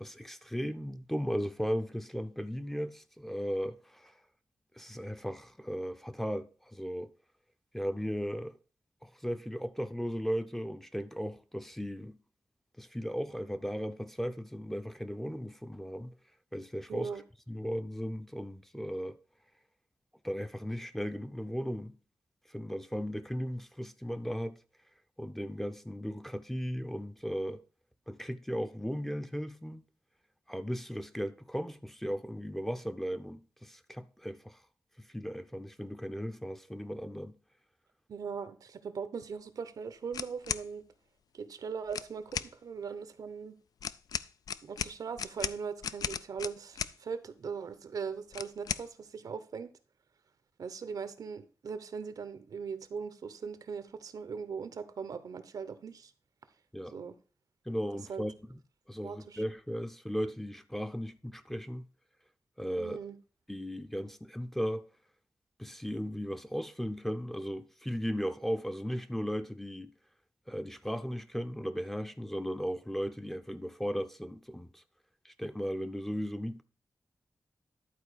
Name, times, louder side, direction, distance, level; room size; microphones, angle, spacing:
voice 1, 0.0-4.1 4.7-7.1 7.7-8.6 9.0-12.2 12.8-16.1 16.5-17.1 17.5-19.2 20.2-22.0 22.5-24.6 25.2-27.6 28.1-29.8 30.5-34.6 35.0-37.4 56.7-56.9 57.7-58.3 58.9-61.9 62.6-63.0 63.5-64.9 65.6-69.9 70.5-74.8 75.2-76.6, equal, 5° left, 0.5 m, -36 dB
voice 2, 16.9-17.2 38.1-40.8 41.3-43.5 44.6-49.7 50.6-56.1 56.9-57.2 58.1-58.2 59.0-59.4 62.8-63.2, right 6 dB, 80° right, 0.8 m, -40 dB
sound 1, 40.1-40.7 41.9-42.5 43.8-47.0 48.3-48.9, left 7 dB, 90° left, 0.4 m, -36 dB
11.0 x 4.4 x 4.8 m
wide cardioid pair, 140°, 6 cm